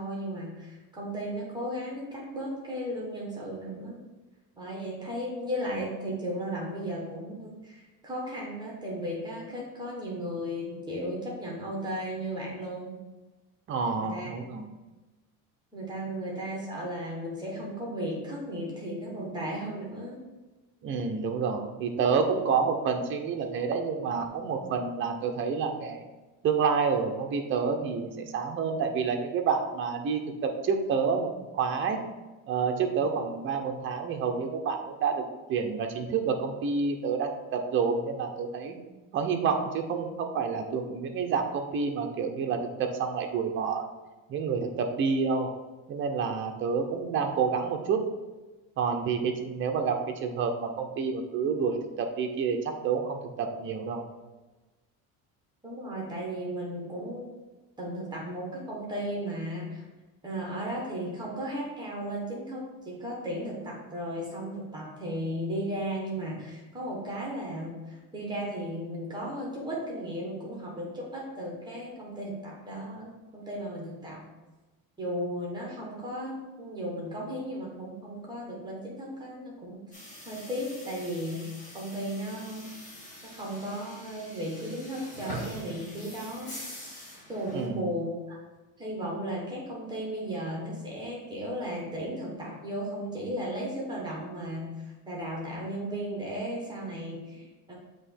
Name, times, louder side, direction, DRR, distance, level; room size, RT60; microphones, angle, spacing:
voice 1, 0.0-4.0 4.6-13.0 14.0-14.3 15.7-20.2 55.6-57.3 57.8-59.8 60.2-74.2 75.0-79.9 80.2-81.4 81.7-82.7 83.2-86.5 87.3-88.4 88.8-97.7, equal, 10° right, -3 dB, 1.2 m, -35 dB
voice 2, 13.7-14.7 20.8-26.0 26.4-32.0 32.5-35.2 35.5-38.8 39.1-43.9 44.3-45.5 45.9-48.0 48.8-54.0 87.5-87.8, right 5 dB, 35° right, 4 dB, 0.6 m, -29 dB
sound 1, 79.9-87.7, equal, 20° left, 1.7 m, -44 dB
7.7 x 3.0 x 4.3 m, 1.2 s
cardioid pair, 165°, 35 cm